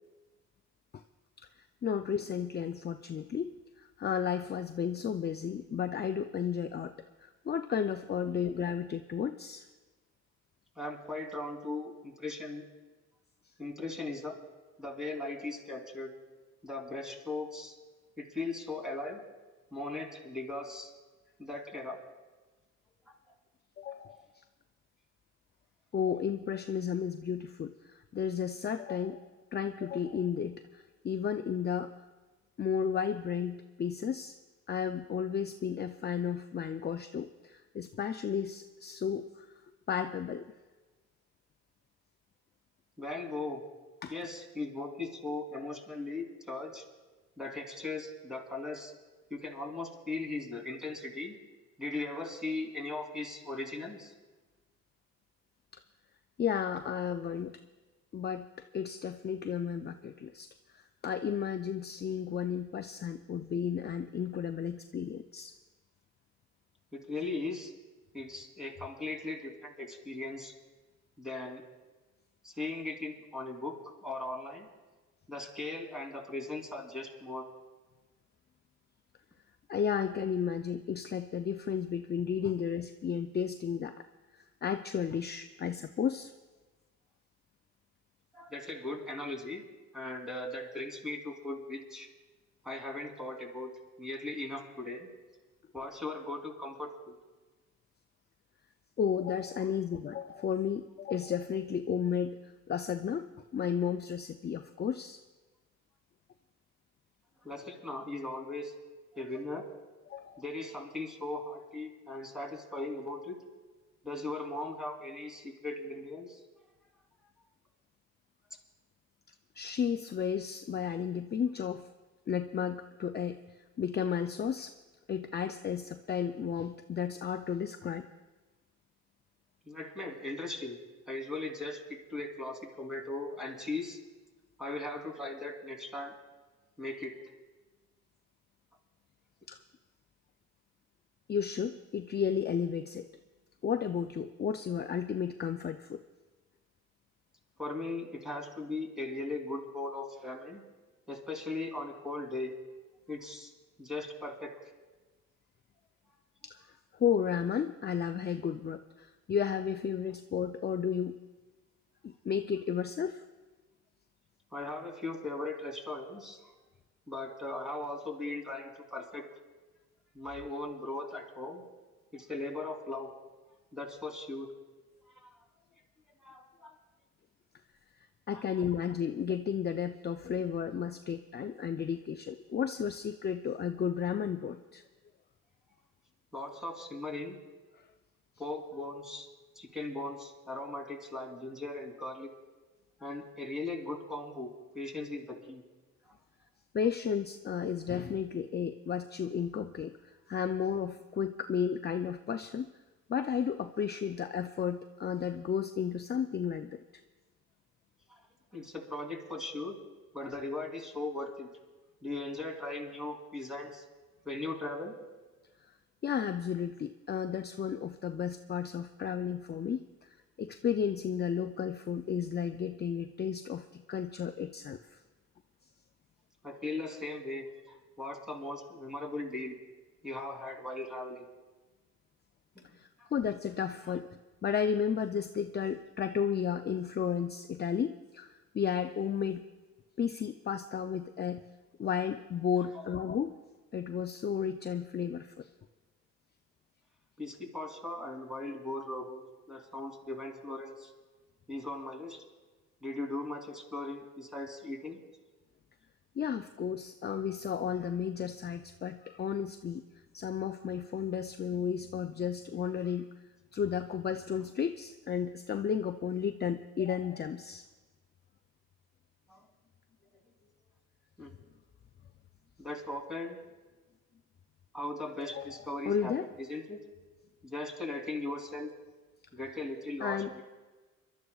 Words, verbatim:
Not recently, unfortunately. Uh, life has been so busy, but I do enjoy art. What kind of art do you gravitate towards? I am quite drawn to impression, impressionism, the way light is captured, the brushstrokes. It feels so alive. Monet, Degas, that era. Oh, Impressionism is beautiful. There is a certain tranquility in it, even in the more vibrant pieces. I have always been a fan of Van Gogh too. His passion is so palpable. Van Gogh, yes, his work is so emotionally charged. The textures, the colors, you can almost feel his intensity. Did you ever see any of his originals? Yeah, I haven't, but it's definitely on my bucket list. I imagine seeing one in person would be an incredible experience. It really is. It's a completely different experience than seeing it in, on a book or online. The scale and the presence are just more. Uh, Yeah, I can imagine. It's like the difference between reading the recipe and tasting the actual dish, I suppose. That's a good analogy, and uh, that brings me to food, which I haven't thought about nearly enough today. What's your go-to comfort food? Oh, that's an easy one. For me, it's definitely homemade lasagna, my mom's recipe, of course. Lasagna is always a winner. There is something so hearty and satisfying about it. Does your mom have any secret ingredients? She swears by adding a pinch of nutmeg to a bechamel sauce. It adds a subtle warmth that's hard to describe. Nutmeg, interesting. I usually just stick to a classic tomato and cheese. I will have to try that next time. Make it. You should, it really elevates it. What about you? What's your ultimate comfort food? For me, it has to be a really good bowl of ramen, especially on a cold day. It's just perfect. Oh, ramen, I love a good broth. Do you have a favorite spot or do you make it yourself? I have a few favorite restaurants, but uh, I have also been trying to perfect my own broth at home. It's a labor of love, that's for sure. I can imagine getting the depth of flavor must take time and dedication. What's your secret to a good ramen broth? Lots of simmering, pork bones, chicken bones, aromatics like ginger and garlic, and a really good combo. Patience is the key. Patience uh, is definitely a virtue in cooking. I am more of quick meal kind of person, but I do appreciate the effort uh, that goes into something like that. It's a project for sure, but the reward is so worth it. Do you enjoy trying new cuisines when you travel? Yeah, absolutely. Uh, that's one of the best parts of traveling for me. Experiencing the local food is like getting a taste of the culture itself. I feel the same way. What's the most memorable deal you have had while traveling? Oh, that's a tough one. But I remember this little trattoria in Florence, Italy. We had homemade P C pasta with a wild boar ragu. It was so rich and flavorful. Pisci pasta and wild boar roast. That sounds divine. Florence is on my list. Did you do much exploring besides eating? Yeah, of course, uh, we saw all the major sites, but honestly, some of my fondest memories are just wandering through the cobblestone streets and stumbling upon little hidden gems. Hmm. That's often how the best Are discoveries you happen, there? isn't it? Just letting yourself get a little lost. And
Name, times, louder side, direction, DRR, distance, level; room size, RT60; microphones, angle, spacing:
voice 1, 1.8-3.5 3.8-6.9 7.2-9.7 23.8-24.3 25.9-31.9 32.6-34.4 34.7-39.5 39.9-40.5 44.0-44.2 56.4-57.5 58.1-60.5 60.7-65.5 79.7-83.9 84.6-86.3 99.0-103.3 103.5-105.2 110.1-110.4 119.6-121.9 122.3-123.4 123.8-124.7 125.1-128.1 139.5-139.6 141.3-143.1 143.6-146.0 156.4-156.6 156.9-161.2 162.0-163.2 178.3-184.8 196.7-202.7 203.1-206.8 216.0-220.1 220.4-225.0 232.7-234.1 234.4-239.5 240.0-241.4 241.8-243.4 243.7-245.5 256.2-259.8 260.1-263.1 263.5-267.6 275.3-275.5 275.8-276.3 280.0-280.4, left 8 dB, 35° left, 7 dB, 0.5 m, -33 dB
voice 2, 10.8-12.6 13.6-14.4 14.8-16.1 16.6-17.7 18.2-19.2 19.7-20.9 21.4-22.0 43.0-43.6 44.1-46.8 47.4-48.9 49.3-51.4 51.8-54.1 66.9-67.7 68.1-70.5 71.2-71.6 72.4-74.7 75.3-77.5 88.3-89.6 89.9-92.1 92.6-93.7 94.0-95.1 95.7-97.2 107.4-108.7 109.1-109.6 110.4-113.4 114.0-116.4 129.7-130.8 131.1-134.0 134.6-136.1 136.8-137.1 147.6-150.6 151.1-152.5 153.1-153.5 153.8-154.5 164.5-166.5 167.1-169.2 170.1-171.6 172.1-173.1 173.7-174.5 175.2-175.3 176.2-176.7 178.3-178.4 186.3-187.4 188.4-189.3 189.5-192.3 193.0-195.6 196.0-196.1 208.1-208.2 208.5-209.8 210.1-211.5 212.0-213.8 214.2-215.0 226.4-229.6 230.0-231.3 232.5-232.7 233.0-233.1 242.7-243.0 247.2-250.9 251.5-252.2 252.8-255.0 269.3-269.5 271.2-271.3 272.6-273.4 274.7-276.8 277.4-278.7 279.3-280.4, left 2 dB, ahead, 0 dB, 3.2 m, -38 dB
29.0 x 12.5 x 2.4 m, 1.2 s
cardioid pair, 90°, 30 cm